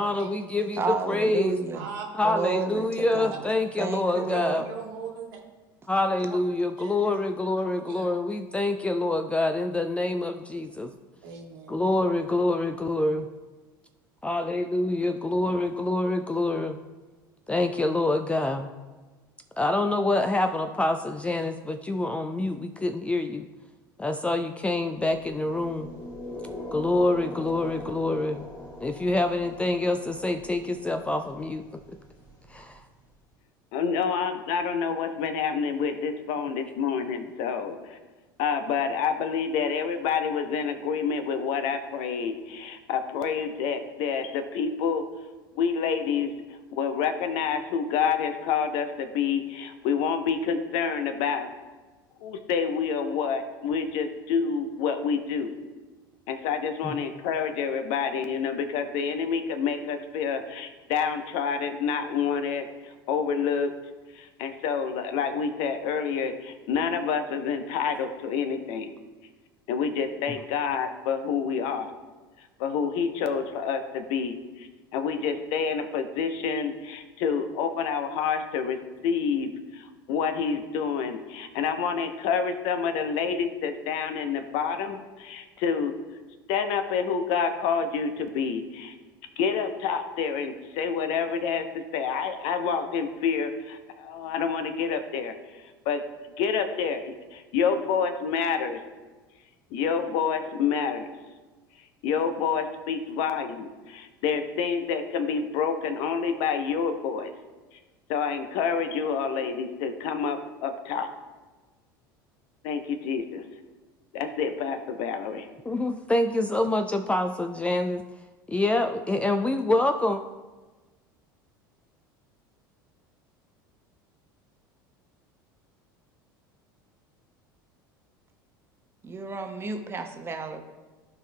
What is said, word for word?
honor. We give you the praise. Hallelujah. Thank you, Lord God. Hallelujah. Glory, glory, glory. We thank you, Lord God, in the name of Jesus. Glory, glory, glory. Hallelujah. Glory, glory, glory. Thank you, Lord God. I don't know what happened, Apostle Janice, but you were on mute. We couldn't hear you. I saw you came back in the room. Glory, glory, glory. If you have anything else to say, take yourself off of mute. Oh, no, I, I don't know what's been happening with this phone this morning, so, uh, but I believe that everybody was in agreement with what I prayed. I prayed that, that the people, we ladies, will recognize who God has called us to be. We won't be concerned about who say we are what. We just do what we do. And so I just want to encourage everybody, you know, because the enemy can make us feel downtrodden, not wanted, overlooked. And so, like we said earlier, none of us is entitled to anything. And we just thank God for who we are, for who he chose for us to be. And we just stay in a position to open our hearts to receive what he's doing. And I want to encourage some of the ladies that's down in the bottom to stand up in who God called you to be. Get up top there and say whatever it has to say. I, I walked in fear. Oh, I don't want to get up there. But get up there. Your voice matters. Your voice matters. Your voice speaks volumes. There's things that can be broken only by your voice. So I encourage you all, ladies, to come up up top. Thank you, Jesus. That's it, Pastor Valerie. Thank you so much, Apostle Janice. Yeah, and we welcome. You're on mute, Pastor Valerie.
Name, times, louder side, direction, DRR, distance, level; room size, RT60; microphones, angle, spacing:
voice 1, 0.0-1.6 2.1-4.6 5.9-10.9 11.7-13.3 14.2-16.8 17.5-18.7 19.6-23.5 24.0-25.9 26.7-28.4 28.8-32.0 32.5-32.8 56.8-57.0 115.7-118.0 118.5-120.2, left 2 dB, 10° left, 7 dB, 0.4 m, -26 dB
voice 2, 0.8-1.9 2.2-3.5 3.8-4.7 6.3-6.4 129.0-130.6, right 4 dB, 20° right, 5 dB, 0.9 m, -31 dB
voice 3, 1.7-2.1 4.1-5.4 6.8-7.0 7.8-8.1 10.8-10.9 11.2-11.8, right 7 dB, 65° right, 0 dB, 1.5 m, -39 dB
sound 1, 25.0-33.1, left 1 dB, 30° left, 1.7 m, -42 dB
voice 4, 33.7-38.0 38.4-45.0 45.5-46.3 46.7-51.5 52.2-55.5 56.3-62.7 63.1-63.7 64.1-68.9 69.7-71.9 72.6-85.9 86.5-88.9 89.4-96.0 96.4-98.8 99.7-101.1 102.0-107.3 108.1-111.1 112.6-113.4 114.1-115.5, left 6 dB, 55° left, 8 dB, 0.8 m, -28 dB
14.0 x 4.8 x 2.2 m, 1.3 s
figure-of-eight pair, 75°, 12 cm